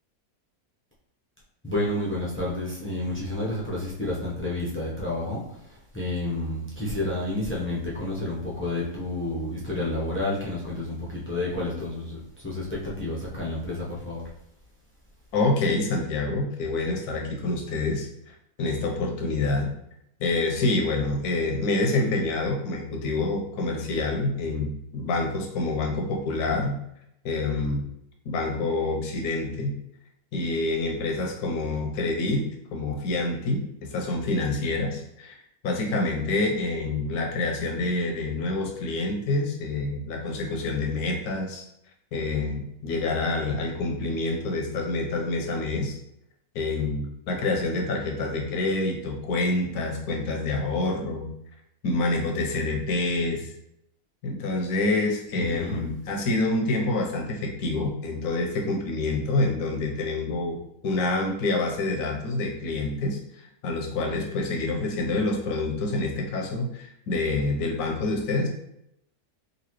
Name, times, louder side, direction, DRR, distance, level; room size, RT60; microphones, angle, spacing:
voice 1, 1.6-14.2 55.4-55.8, left 1 dB, 15° left, -6 dB, 0.5 m, -30 dB
voice 2, 15.3-19.7 20.2-26.8 27.2-27.8 28.2-29.7 30.3-32.5 32.7-35.3 35.6-41.6 42.1-46.0 46.5-51.3 51.8-53.5 54.2-60.6 60.8-68.5, left 2 dB, 80° left, 2 dB, 1.2 m, -27 dB
4.0 x 2.7 x 3.0 m, 0.78 s
omnidirectional pair, 1.6 m